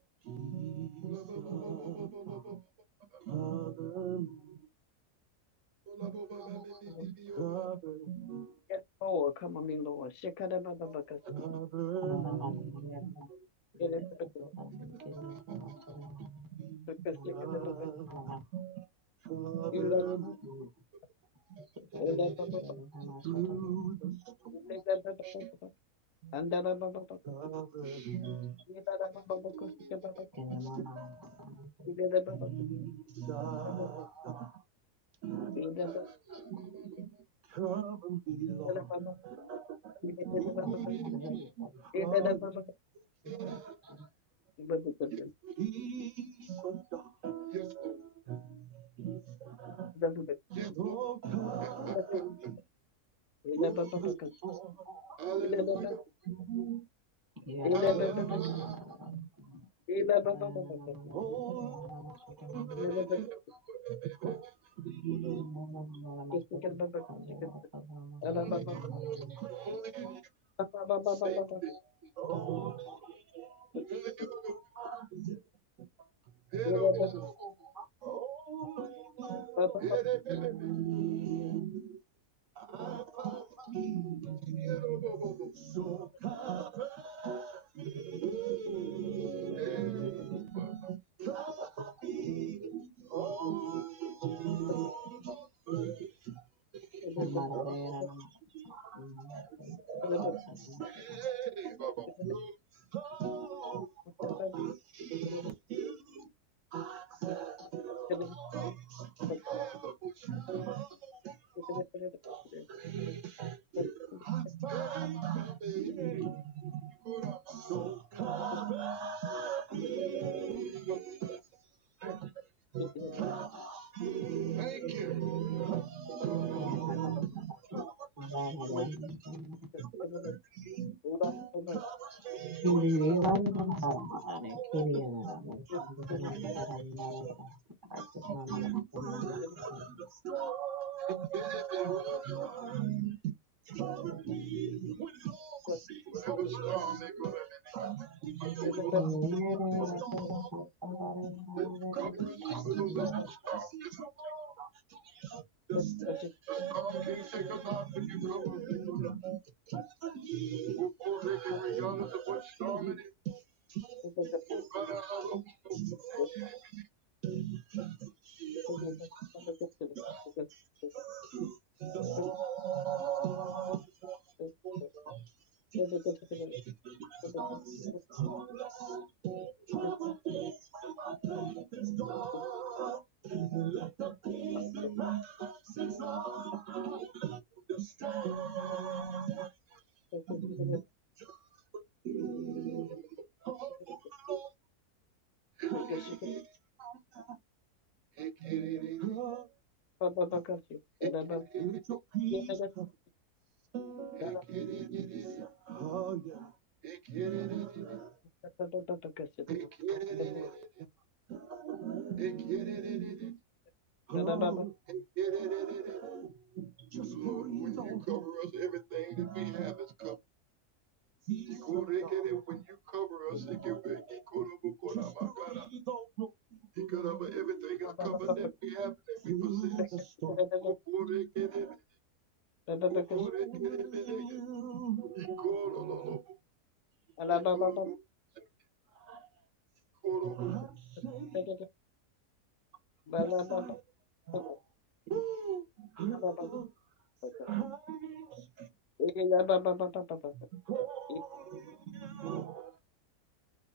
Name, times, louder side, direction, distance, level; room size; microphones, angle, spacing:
voice 1, 0.2-2.6 3.1-4.7 5.9-8.6 10.8-10.9 11.2-13.5 14.0-14.1 14.5-18.8 19.2-20.3 21.5-21.7 21.9-22.6 23.0-24.8 25.2-25.5 26.2-26.4 27.2-28.6 29.3-30.2 30.5-31.4 32.3-34.6 35.2-37.2 37.5-42.7 43.0-43.8 45.1-49.9 50.5-52.6 53.6-54.1 54.4-54.8 55.2-56.9 57.7-59.3 61.1-63.4 63.7-65.5 67.0-67.1 68.2-70.2 71.2-71.7 72.2-75.4 76.0-76.1 76.5-77.3 78.0-82.0 82.6-96.4 96.7-97.9 98.5-103.9 104.2-106.3 106.7-111.8 112.2-121.4 122.0-122.3 122.7-127.9 128.6-129.3 129.8-131.0 131.2-132.9 134.5-134.8 135.2-135.3 135.7-136.8 137.1-137.4 138.0-143.3 143.7-149.2 149.7-150.5 151.6-155.4 155.7-159.4 159.7-163.4 163.7-166.8 167.2-169.5 170.0-170.3 170.9-174.2 174.6-175.2 175.7-175.8 176.3-187.4 187.7-189.8 190.3-190.8 191.2-191.4 191.7-194.5 195.6-196.5 196.8-197.4 198.2-199.5 201.0-202.9 203.7-206.5 206.8-208.2 209.5-210.9 211.3-213.4 214.1-220.2 221.3-226.3 226.8-231.8 232.9-236.4 237.2-237.9 238.4-238.5 238.9-239.3 240.0-241.5 243.2-243.8 244.3-244.5 245.1-246.7 247.3-248.7 250.3-252.8, right 9 dB, 65° right, 0.8 m, -38 dB
voice 2, 6.4-6.8 12.0-13.3 13.8-14.0 14.4-16.5 17.1-18.4 20.0-20.7 21.9-23.9 30.3-32.0 34.0-34.3 35.8-36.0 36.3-36.5 38.6-38.8 40.6-41.7 43.4-43.5 43.8-44.1 51.4-52.0 54.5-54.6 54.9-55.2 55.8-55.9 57.5-59.6 60.2-62.8 65.3-66.8 67.1-69.5 71.7-71.8 72.9-73.1 77.0-77.9 78.6-78.8 79.2-79.3 83.2-83.7 97.2-98.3 98.6-99.8 100.2-101.2 103.6-103.9 107.6-107.7 123.5-123.8 126.6-127.8 128.2-129.6 132.1-132.2 132.6-137.6 137.9-138.7 138.9-139.4 139.7-140.0 148.9-153.2, right 1 dB, 25° right, 0.4 m, -39 dB
voice 3, 8.7-11.2 13.8-14.0 14.3-14.4 17.0-17.7 19.7-20.0 22.0-22.6 24.5-25.7 26.3-27.2 28.7-30.3 32.0-32.5 33.8-33.9 35.6-36.0 38.6-39.1 40.0-40.1 40.4-40.6 41.9-42.6 44.6-45.3 50.0-50.3 53.4-54.3 55.4-56.0 57.6-58.4 59.9-60.8 61.0-61.1 62.8-63.2 64.2-64.3 66.3-67.0 68.2-68.8 70.7-71.6 76.6-77.1 79.6-79.7 97.0-97.4 100.0-100.3 104.2-104.5 105.3-105.5 108.1-108.3 111.7-112.1 112.5-112.6 113.8-113.9 118.5-118.6 123.0-123.2 128.7-128.9 130.0-130.3 131.0-131.8 135.7-135.8 136.1-136.3 139.4-139.5 145.7-145.8 148.6-149.0 153.0-153.3 156.1-156.3 164.2-164.3 166.2-166.3 168.7-168.9 169.3-169.5 169.8-169.9 170.4-170.5 170.8-170.9 174.4-174.5 175.8-176.5 177.2-177.3 190.1-190.8 195.7-196.1 200.0-201.4 202.3-202.7 204.2-204.4 208.6-209.6 214.1-214.6 227.8-228.2 230.4-230.7 232.7-233.2 237.2-237.9 241.3-241.6 243.1-243.6 244.3-244.4 246.2-246.5 247.2-247.3 249.0-250.3 251.1-251.2, left 5 dB, 90° left, 1.1 m, -33 dB
2.7 x 2.1 x 2.5 m
omnidirectional pair, 1.6 m